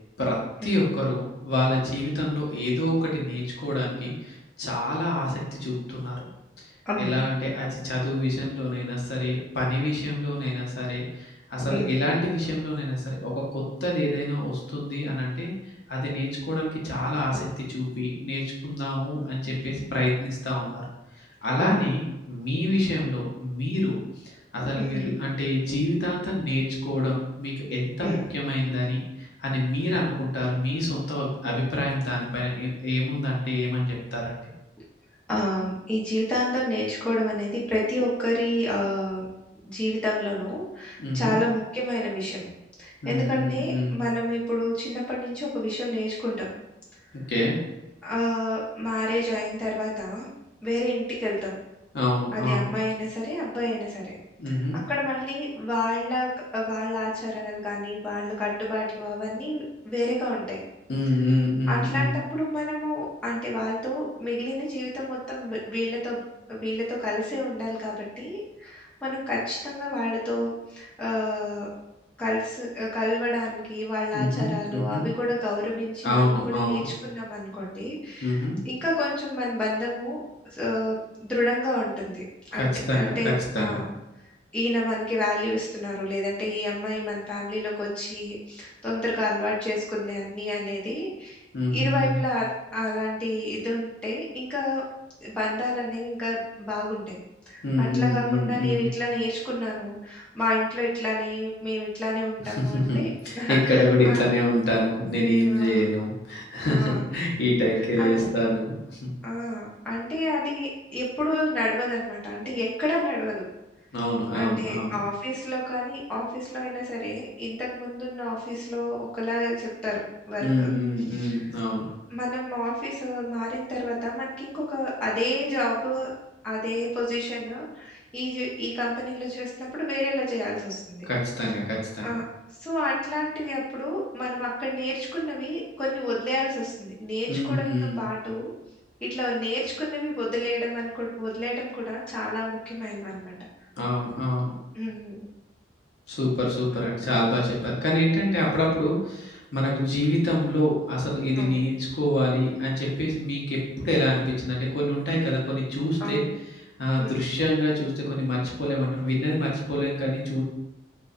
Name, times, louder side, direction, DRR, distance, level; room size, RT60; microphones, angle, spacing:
voice 1, 0.2-6.3 6.6-6.7 7.0-15.5 15.9-20.8 21.2-24.0 24.5-34.5 41.0-41.4 43.0-44.0 47.1-47.6 51.9-52.8 54.4-54.8 60.9-62.1 74.1-75.1 76.0-76.9 78.2-78.6 82.5-83.8 91.5-92.2 97.6-98.9 102.5-109.1 113.9-115.0 120.4-121.9 131.1-132.2 137.3-138.0 143.8-144.6 146.1-153.6 153.8-156.2 156.8-160.4, left 1 dB, 65° left, -2 dB, 0.6 m, -26 dB
voice 2, 6.9-7.2 11.7-12.0 21.6-21.8 24.8-25.1 28.0-28.3 35.3-39.3 39.6-42.5 42.8-46.5 48.0-50.3 50.6-51.5 52.3-54.2 54.5-54.6 54.9-60.6 61.7-66.2 66.5-71.7 72.2-78.4 78.6-80.2 80.5-82.2 82.5-83.9 84.5-91.4 91.7-94.9 95.2-97.2 97.5-103.1 103.4-104.3 105.4-105.9 106.7-107.1 107.7-108.2 109.2-113.4 114.3-120.7 121.2-121.4 122.1-126.1 126.4-131.0 132.0-132.2 132.6-138.5 139.0-143.3 144.7-145.2 147.3-147.5 148.4-148.6 151.4-151.6 156.0-156.3 157.0-157.2, left 1 dB, 5° left, -8 dB, 0.5 m, -29 dB
2.5 x 2.1 x 2.4 m, 0.93 s
head